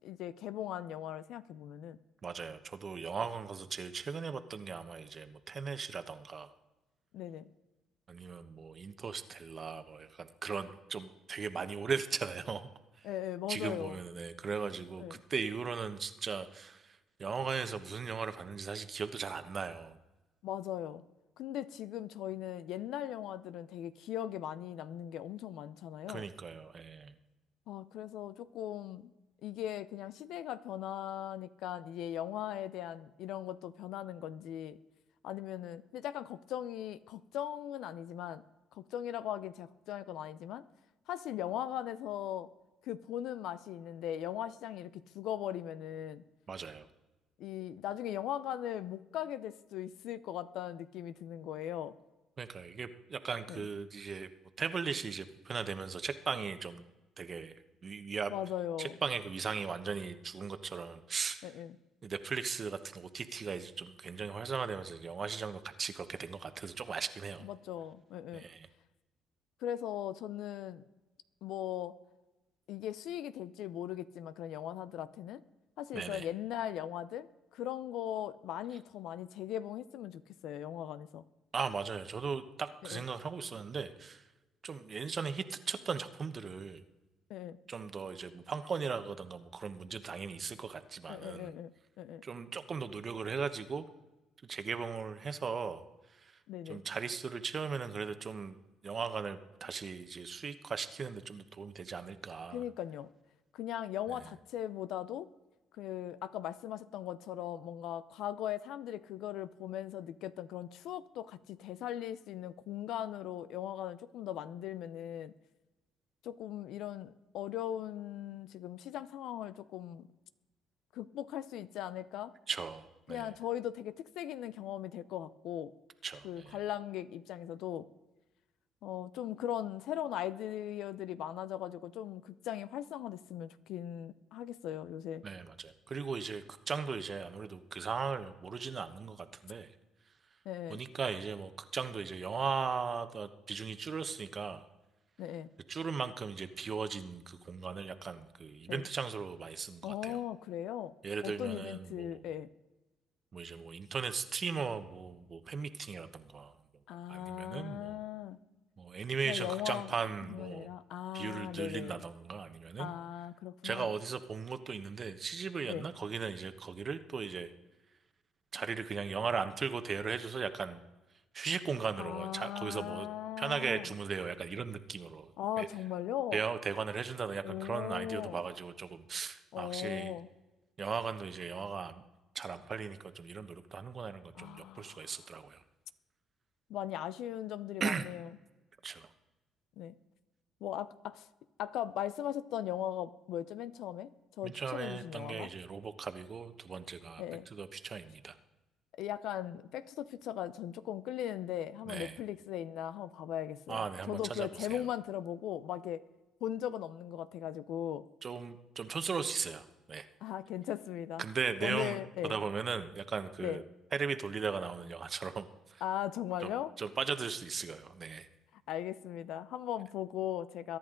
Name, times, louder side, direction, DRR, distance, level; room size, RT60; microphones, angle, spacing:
voice 1, 0.0-2.0 7.1-7.5 13.0-14.0 15.0-15.2 20.4-21.0 21.4-26.3 27.7-29.1 29.4-34.8 35.2-38.4 38.7-40.6 41.1-42.5 42.8-46.2 47.4-51.9 53.5-53.7 58.3-59.0 61.4-61.8 67.4-68.4 69.6-70.8 71.4-72.0 72.7-75.4 75.8-81.2 82.8-83.0 87.3-87.6 91.1-91.7 92.0-92.2 96.5-96.8 102.5-103.1 103.5-105.3 105.8-115.3 116.2-120.1 120.9-122.3 123.1-125.7 126.2-127.9 128.8-135.2 140.4-140.8 145.2-145.5 148.7-148.9 149.8-150.9 151.2-152.5 156.9-158.4 159.2-160.0 160.3-162.0 162.8-163.9 165.7-165.9 172.0-173.9 175.4-176.4 177.4-178.4 179.5-180.3 184.3-185.2 186.7-188.3 189.8-189.9 190.6-191.3 191.6-194.1 194.4-195.5 197.2-197.5 198.9-206.0 206.4-208.1 210.2-211.2 211.6-212.4 213.4-213.6 215.8-216.7 218.5-220.8, left 11 dB, 80° left, 15 dB, 0.5 m, -39 dB
voice 2, 2.2-6.5 8.1-12.7 13.5-20.0 26.1-27.1 46.5-46.8 52.4-54.3 54.6-56.8 57.2-58.3 58.8-61.5 62.0-67.5 68.3-68.7 75.9-76.2 81.5-84.2 84.6-86.8 87.7-91.5 92.2-93.9 94.4-95.8 96.2-96.3 96.7-98.5 98.8-102.6 122.5-123.3 126.0-126.6 135.2-139.7 140.7-144.6 145.7-150.2 151.0-152.2 153.3-156.5 157.1-158.0 158.8-160.7 161.1-162.9 163.6-167.5 168.5-170.8 171.3-173.1 173.4-175.3 175.6-175.7 176.3-180.1 180.8-182.0 182.3-185.6 187.8-188.1 188.8-189.1 194.4-197.2 197.5-198.4 201.9-202.2 203.7-204.8 208.2-210.1 211.2-213.6 213.9-215.8 216.4-216.5 216.8-218.3, right 5 dB, 40° right, 10 dB, 1.0 m, -38 dB
22.5 x 10.5 x 3.8 m, 1.1 s
cardioid pair, 90°, 0 cm